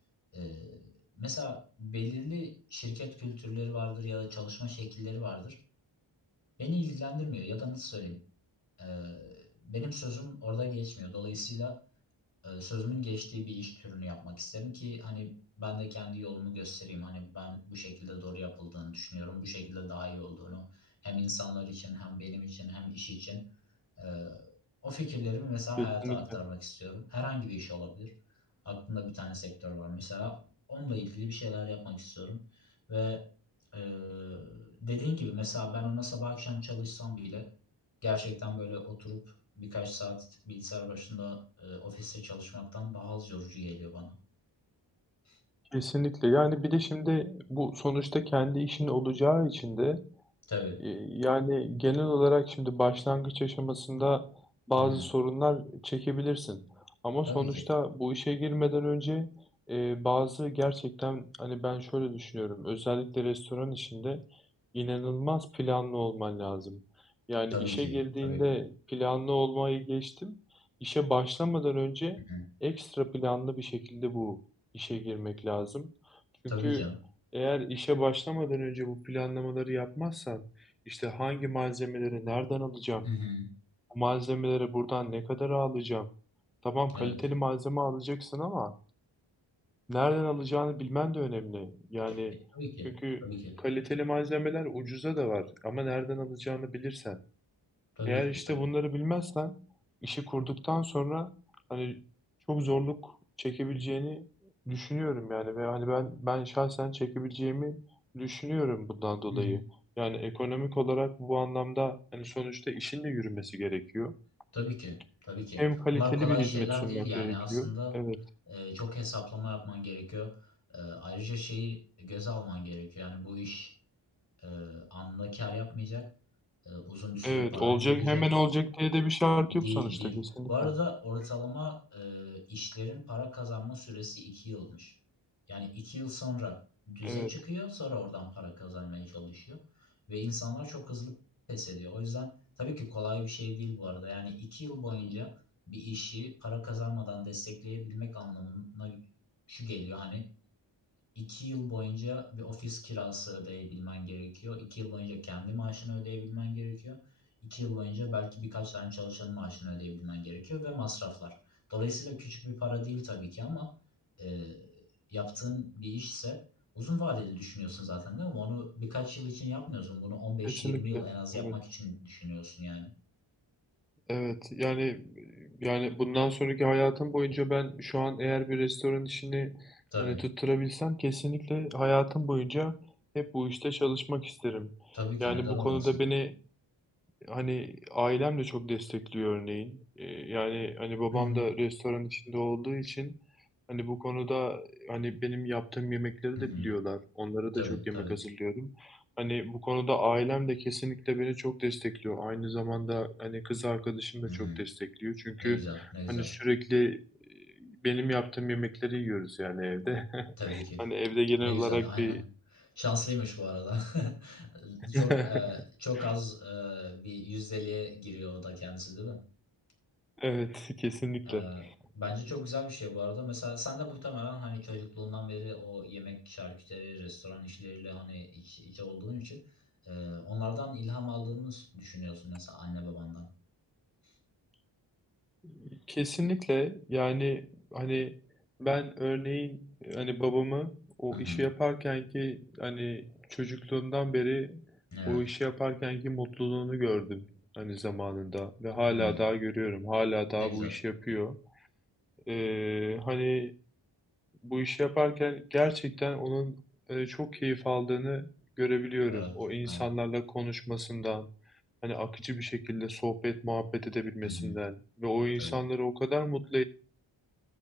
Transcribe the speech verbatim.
Eee, mesela belirli şirket kültürleri vardır ya da çalışma şekilleri vardır. Beni ilgilendirmiyor ya da nasıl söyleyeyim, eee, benim sözüm orada geçmiyor. Dolayısıyla, eee, sözümün geçtiği bir iş türünü yapmak isterim ki, hani, ben de kendi yolumu göstereyim. Hani, ben bu şekilde doğru yapıldığını düşünüyorum, bu şekilde daha iyi olduğunu hem insanlar için hem benim için hem iş için. Eee, o fikirlerimi mesela hayata Kesinlikle. aktarmak istiyorum. Herhangi bir iş olabilir. Aklımda bir tane sektör var mesela. Onunla ilgili bir şeyler yapmak istiyorum ve, eee, dediğin gibi mesela ben ona sabah akşam çalışsam bile gerçekten böyle oturup birkaç saat bilgisayar başında, eee, ofiste çalışmaktan daha az yorucu geliyor bana. Kesinlikle. Yani, bir de şimdi bu sonuçta kendi işin olacağı için de, Tabii. eee, yani, genel olarak şimdi başlangıç aşamasında Hı bazı hı. sorunlar çekebilirsin ama Tabii ki. sonuçta bu işe girmeden önce, eee, bazı gerçekten, hani, ben şöyle düşünüyorum, özellikle restoran işinde inanılmaz planlı olman lazım. Yani, Tabii işe ki, tabii ki. girdiğinde planlı olmayı geçtim, işe başlamadan önce Hı hı. ekstra planlı bir şekilde bu işe girmek lazım. Tabii Çünkü canım. eğer işe başlamadan önce bu planlamaları yapmazsan, işte, hangi malzemeleri nereden alacağım, Hı hı. bu malzemeleri buradan ne kadara alacağım? Tamam, Evet. kaliteli malzeme alacaksın ama nereden alacağını bilmen de önemli. Yani, Tabii ki, çünkü tabii ki. kaliteli malzemeler ucuza da var ama nereden alacağını bilirsen. Tabii Eğer, ki, işte, tabii ki. bunları bilmezsen işi kurduktan sonra, hani, çok zorluk çekebileceğini düşünüyorum, yani, ve, hani, ben ben şahsen çekebileceğimi düşünüyorum bundan Hı hı. dolayı. Yani, ekonomik olarak bu anlamda, hani, sonuçta işin de yürümesi gerekiyor. Tabii ki, tabii ki. Hem Bunlar kaliteli bir kolay hizmet şeyler değil sunmak yani gerekiyor. aslında, Evet, eee, çok hesaplama yapman gerekiyor. Eee, ayrıca şeyi göze alman gerekiyor, yani bu iş, eee, anında kâr yapmayacak, eee, uzun bir süre evet, para olacak hemen verecek. olacak diye de bir şart yok Değil, sonuçta, değil. Bu kesinlikle. arada ortalama, eee, işlerin para kazanma süresi iki yılmış. Yani iki yıl sonra düze Evet, çıkıyor, sonra oradan para kazanmaya çalışıyor ve insanlar çok hızlı pes ediyor. O yüzden tabii ki kolay bir şey değil bu arada. Yani iki yıl boyunca bir işi para kazanmadan destekleyebilmek anlamına şu geliyor, hani, iki yıl boyunca bir ofis kirası ödeyebilmen gerekiyor. iki yıl boyunca kendi maaşını ödeyebilmen gerekiyor. iki yıl boyunca belki birkaç tane çalışanın maaşını ödeyebilmen gerekiyor ve masraflar. Dolayısıyla küçük bir para değil tabii ki ama, eee, yaptığın bir işse uzun vadeli düşünüyorsun zaten, değil mi? Onu birkaç yıl için yapmıyorsun. Bunu on beş yirmi yıl kesinlikle. en az Evet. yapmak için düşünüyorsun yani. Evet, yani, yani, bundan sonraki hayatım boyunca ben şu an eğer bir restoran işini, hani, Tabii. tutturabilsem kesinlikle hayatım boyunca hep bu işte çalışmak isterim. Tabii ki, Yani, neden bu konuda olmasın? beni, hani, ailem de çok destekliyor örneğin. Eee, yani, hani, Hı babam hı. da restoran içinde olduğu için, hani, bu konuda, hani, benim yaptığım yemekleri Hı de hı. biliyorlar. Onlara da çok Tabii, yemek tabii. hazırlıyorum. Hani, bu konuda ailem de kesinlikle beni çok destekliyor. Aynı zamanda, hani, kız arkadaşım da Hı çok hı. destekliyor. Ne Çünkü, güzel, ne hani, güzel. sürekli, eee, benim yaptığım yemekleri yiyoruz yani evde. Tabii ki. Hani, evde genel Ne güzel, olarak bir. aynen. Şanslıymış bu arada. Çok, eee, çok az, eee, bir yüzdeliğe giriyor o da kendisi, değil mi? Evet, kesinlikle. Eee, bence çok güzel bir şey bu arada. Mesela sen de muhtemelen, hani, çocukluğundan beri o yemek, şarküteri, restoran işleriyle, hani, iç içe olduğun için, eee, onlardan ilham aldığını s düşünüyorsun mesela anne babandan. Kesinlikle. Yani, hani, ben örneğin, hani, babamı Hı o işi hı. yaparkenki, hani, çocukluğundan beri o Evet. işi yaparkenki mutluluğunu gördüm, hani, zamanında ve Hı hâlâ hı. daha görüyorum. Hâlâ Ne daha bu güzel. işi yapıyor. Eee, hani, bu işi yaparken gerçekten onun, eee, çok keyif aldığını görebiliyorum. Evet, O aynen. insanlarla konuşmasından, hani, akıcı bir şekilde sohbet, muhabbet Hı hı. edebilmesinden ve o Tabii. insanları o kadar mutlu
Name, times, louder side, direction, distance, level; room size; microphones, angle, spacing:
voice 1, 0.3-5.6 6.6-8.2 8.8-11.7 12.4-15.3 15.6-23.4 24.0-24.5 24.8-28.1 28.6-30.4 30.7-33.2 33.7-37.4 38.0-39.2 39.6-44.1 45.3-45.4 50.5-50.8 54.8-55.0 57.3-57.6 67.5-68.4 72.3-72.4 76.5-77.0 83.0-83.5 86.9-87.2 92.1-92.2 92.5-92.9 93.2-93.5 98.0-98.6 109.3-109.6 114.5-115.6 115.9-117.9 118.5-123.7 124.4-126.0 126.6-128.3 129.3-130.2 130.5-134.9 135.5-136.6 136.9-141.1 141.5-142.3 142.6-145.3 145.7-149.0 149.5-150.2 151.1-157.0 157.5-163.7 164.2-164.8 165.1-166.4 166.7-172.9 179.9-180.2 184.9-186.0 191.1-191.4 196.4-196.7 197.5-198.2 204.3-204.6 205.4-206.3 210.4-210.8 211.4-212.2 212.5-219.2 221.3-221.6 221.9-229.4 229.8-233.3 241.1-241.4 244.9-245.2 248.9-249.2 250.4-250.7 259.1-259.3 259.6-259.8 264.2-264.6 265.4-265.6, left 4 dB, 35° left, 4.4 m, -37 dB
voice 2, 25.8-26.4 45.7-50.1 50.8-54.4 54.7-64.3 64.7-66.8 67.3-70.4 70.8-72.2 72.6-74.4 74.7-76.8 77.3-80.5 80.9-83.1 83.9-86.1 86.6-88.7 89.9-92.4 92.8-93.2 93.6-97.2 98.1-99.7 100.0-101.3 101.7-102.0 102.5-104.3 104.7-107.8 108.1-109.6 110.0-114.1 115.6-118.2 127.2-130.5 137.0-137.3 170.6-171.1 171.4-171.5 174.1-180.2 180.4-182.9 183.1-186.4 187.3-193.2 193.7-205.6 206.1-207.0 207.3-212.2 214.9-215.3 220.2-221.7 235.4-238.2 238.6-244.6 245.1-247.3 247.5-251.4 252.3-253.5 254.4-256.6 256.9-261.3 261.8-266.6, left 1 dB, ahead, 0.6 m, -32 dB
14.0 x 5.5 x 4.9 m
wide cardioid pair, 105°, 47 cm